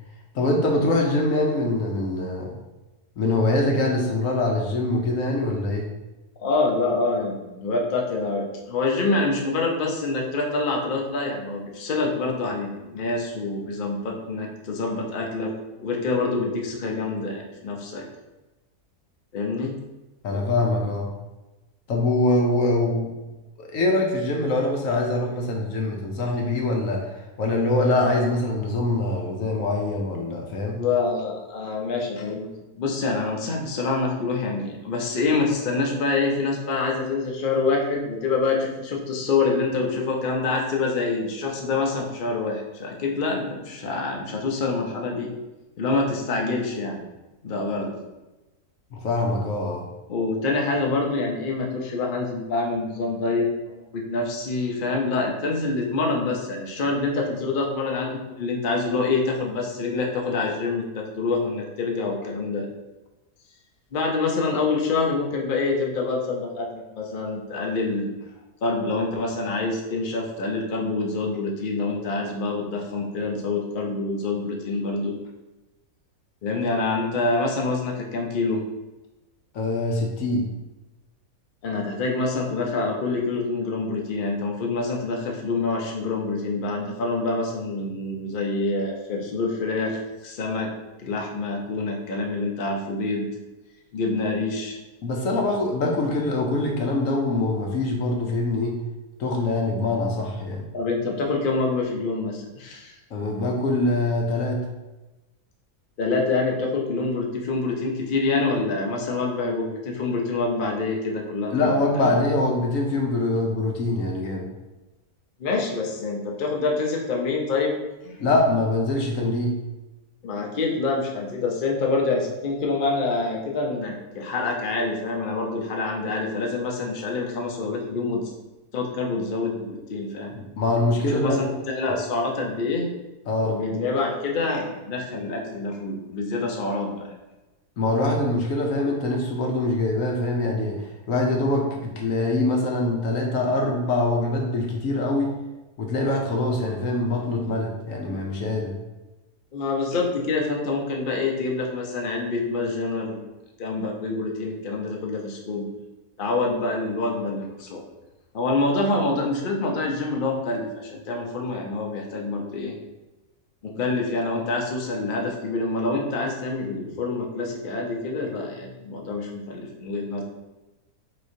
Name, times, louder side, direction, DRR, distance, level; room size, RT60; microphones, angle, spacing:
voice 1, 0.3-2.6 3.2-5.9 20.2-21.1 21.9-23.1 23.6-30.8 48.9-49.9 79.5-80.5 95.0-98.8 99.2-100.6 103.1-104.6 111.5-114.5 118.2-119.6 130.3-131.4 133.3-133.6 137.8-145.3 145.8-148.7, left 2 dB, 65° left, 0 dB, 1.0 m, -24 dB
voice 2, 6.4-15.5 15.8-18.0 19.3-19.7 30.8-32.5 32.8-45.3 45.8-47.1 47.4-48.0 50.1-62.7 63.9-68.1 68.6-75.2 76.4-78.6 81.6-90.7 91.0-93.3 93.9-94.8 100.7-103.0 106.0-112.1 115.4-117.7 118.0-118.2 120.2-128.3 128.7-130.4 131.1-132.9 133.4-137.1 149.5-153.3 153.6-155.7 156.2-157.8 158.3-162.8 163.6-170.2, left 3 dB, 50° left, 0 dB, 0.6 m, -26 dB
4.7 x 4.1 x 2.7 m, 1.1 s
omnidirectional pair, 1.7 m